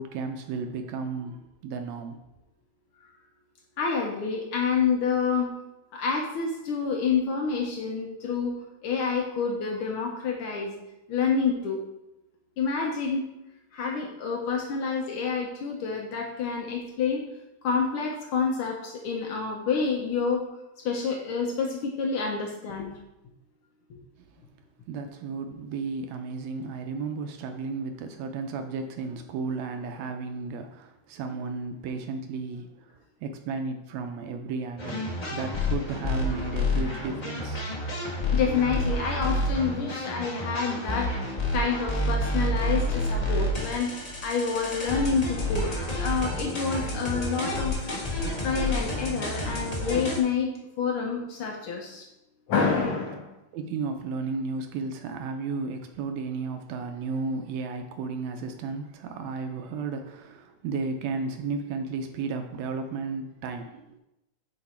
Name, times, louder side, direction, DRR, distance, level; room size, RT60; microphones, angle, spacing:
voice 1, 0.0-2.2 24.9-32.9 33.2-37.6 53.5-64.0, right 4 dB, 75° right, 6 dB, 1.6 m, -33 dB
voice 2, 3.8-5.5 5.9-8.6 8.8-10.8 11.1-11.8 12.6-13.2 13.7-17.2 17.6-20.4 20.8-22.9 23.9-24.0 38.3-43.9 44.2-47.8 48.4-50.5 50.8-52.0 52.5-53.3, left 5 dB, 85° left, 0 dB, 1.2 m, -28 dB
sound 1, 34.8-50.2, left 1 dB, 50° left, 0.5 m, -29 dB
9.3 x 4.0 x 4.2 m, 0.90 s
omnidirectional pair, 3.5 m